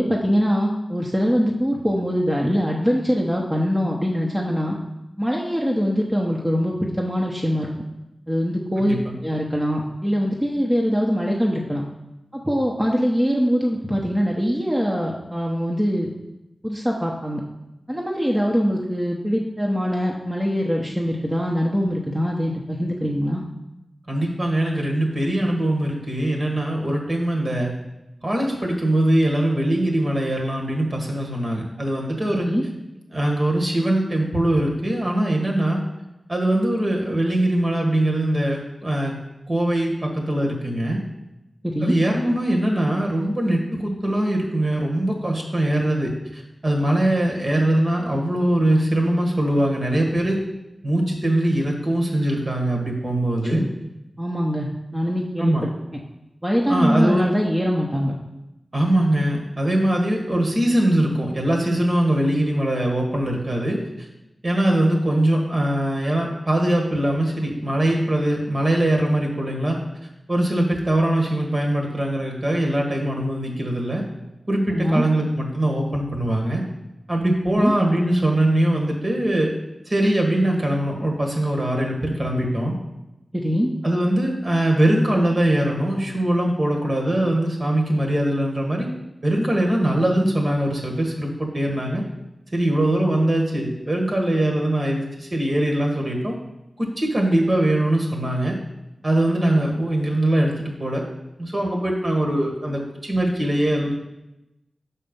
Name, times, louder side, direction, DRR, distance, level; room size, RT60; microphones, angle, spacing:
voice 1, 0.0-4.8 5.2-7.7 8.3-9.0 9.2-11.8 12.3-16.1 16.6-17.4 17.9-23.4 32.5-32.7 41.6-42.0 53.5-53.7 54.2-55.5 55.9-56.0 56.4-58.1 74.7-75.0 77.6-77.8 83.3-83.7, equal, 15° right, -2 dB, 0.8 m, -23 dB
voice 2, 8.8-9.1 24.1-27.7 28.2-32.5 33.1-35.8 36.3-39.1 39.5-41.0 41.8-50.4 50.8-53.6 55.4-55.7 56.7-57.3 58.7-63.8 64.4-69.8 70.3-74.0 74.5-76.6 77.1-79.5 79.9-82.7 83.8-88.9 89.2-92.0 92.5-96.4 96.8-98.5 99.0-101.0 101.4-103.9, right 1 dB, 45° right, 0 dB, 1.6 m, -22 dB
6.1 x 4.4 x 5.4 m, 0.94 s
wide cardioid pair, 55°, 0 cm